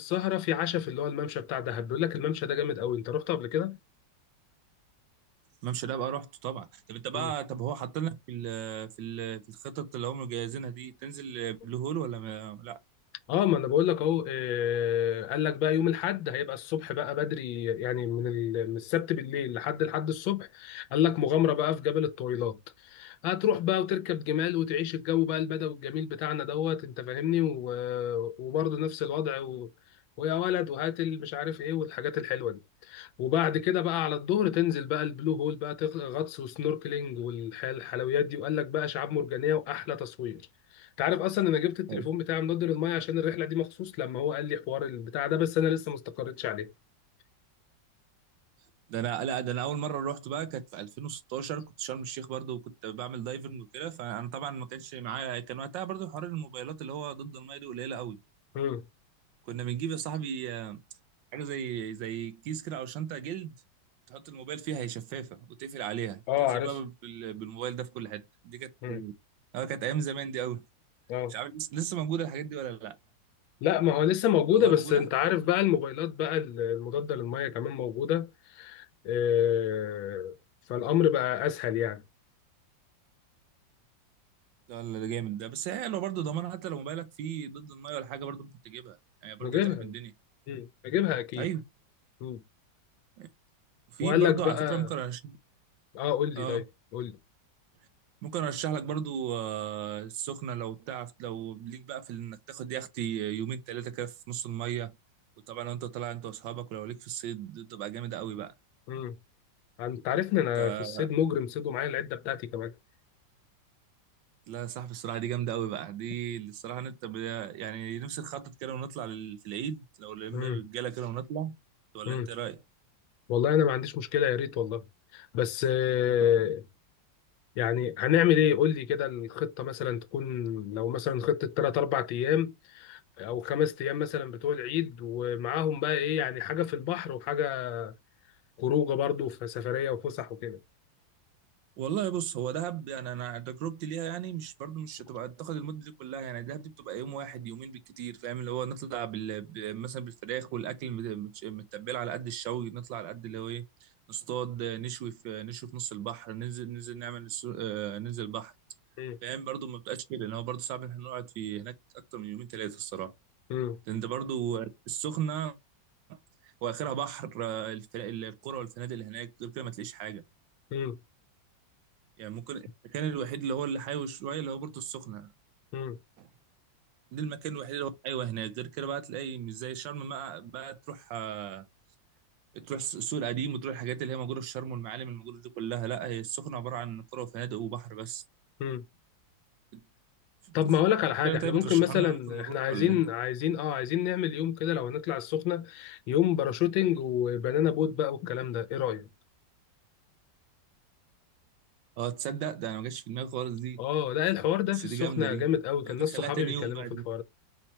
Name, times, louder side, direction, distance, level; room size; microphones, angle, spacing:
voice 1, 0.0-3.8 7.1-7.3 13.3-22.6 22.8-29.7 30.2-32.6 32.9-40.4 40.7-46.7 58.5-58.8 66.3-66.7 68.8-69.0 71.1-71.3 73.6-78.3 78.5-80.4 80.7-82.0 89.4-89.9 90.5-91.5 92.2-92.4 94.0-94.9 95.9-96.6 96.9-97.2 108.9-109.2 109.8-112.7 120.3-120.6 122.1-122.3 123.3-124.8 125.1-126.6 127.6-137.9 138.6-140.6 159.0-159.2 163.5-163.8 170.7-171.0 175.7-176.0 188.6-188.8 190.5-199.1 203.8-207.2, left 10 dB, 90° left, 1.4 m, -28 dB
voice 2, 5.6-12.8 41.9-42.0 48.9-58.2 59.5-60.8 61.3-63.5 64.1-69.1 69.5-70.6 71.3-73.0 74.5-75.0 84.7-90.1 91.4-91.6 93.2-93.3 93.9-95.4 96.4-96.6 98.2-104.9 105.5-108.5 110.6-111.1 114.5-121.5 121.9-122.6 126.2-126.3 141.8-158.5 159.2-161.7 162.1-163.1 163.9-165.5 166.1-170.2 172.2-175.3 176.2-176.3 177.1-181.6 182.5-188.2 189.7-189.8 190.4-190.5 191.2-193.0 202.0-203.8 204.7-205.5 205.8-207.0, right 9 dB, 75° right, 1.4 m, -35 dB
4.3 x 2.9 x 4.2 m
omnidirectional pair, 2.1 m